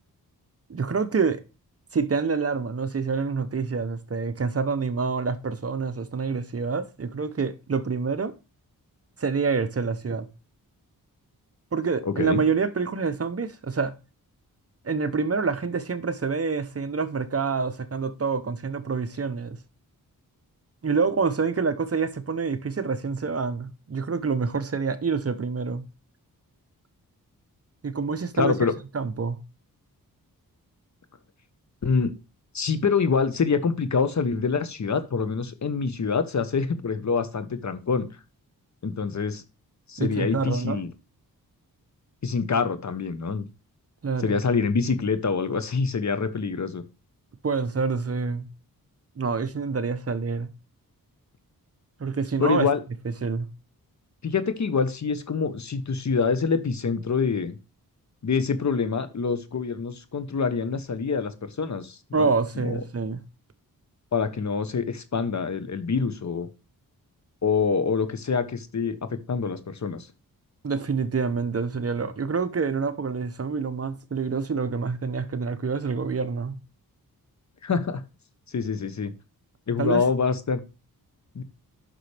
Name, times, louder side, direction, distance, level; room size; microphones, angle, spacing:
voice 1, 0.7-1.4 1.9-8.3 9.2-10.3 11.7-13.9 14.8-19.6 20.8-25.9 27.8-28.5 28.9-29.4 40.0-40.8 44.0-44.4 47.4-48.5 49.2-50.5 52.0-52.7 53.2-53.5 62.1-63.2 70.6-76.6 79.8-80.0, right 5 dB, 40° right, 0.9 m, -27 dB
voice 2, 12.0-12.4 28.3-28.7 31.8-32.1 32.5-38.1 38.8-39.4 39.9-40.9 42.2-43.5 44.2-46.8 52.4-52.8 54.2-57.6 58.2-62.3 62.6-62.8 64.1-66.5 67.4-70.1 77.6-78.0 78.5-79.1 79.7-80.6 81.3-81.4, left 5 dB, 50° left, 1.1 m, -26 dB
9.8 x 6.0 x 3.4 m
cardioid pair, 70°, 36 cm